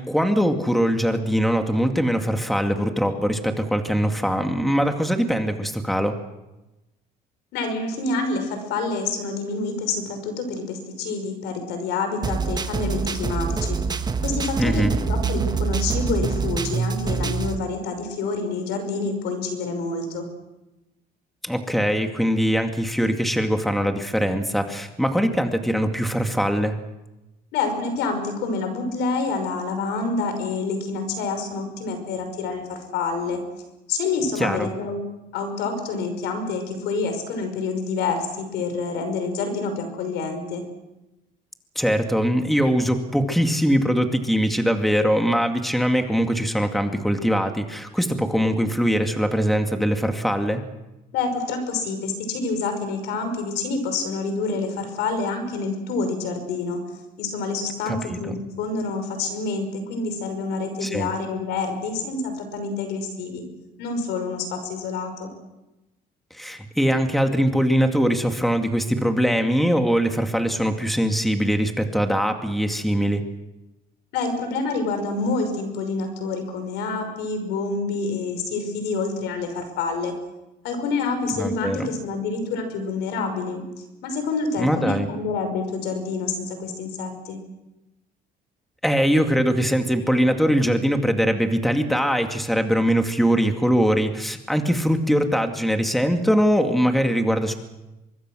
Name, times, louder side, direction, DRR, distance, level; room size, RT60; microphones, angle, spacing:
voice 1, 0.0-6.2 14.6-14.9 21.4-26.8 34.4-34.7 41.8-50.6 57.9-58.3 60.8-61.1 66.3-73.2 81.4-81.9 84.6-85.1 88.8-97.5, equal, ahead, 5 dB, 2.3 m, -22 dB
voice 2, 7.5-13.8 14.2-20.2 27.5-33.4 33.9-35.0 35.3-40.6 51.1-56.8 57.2-63.4 63.8-65.3 74.1-80.1 80.6-83.6 84.0-87.4, left 4 dB, 90° left, 7 dB, 5.5 m, -27 dB
sound 1, 12.2-17.6, right 5 dB, 25° right, 1.3 m, -25 dB
24.5 x 22.5 x 6.3 m, 0.98 s
cardioid pair, 110°, 17 cm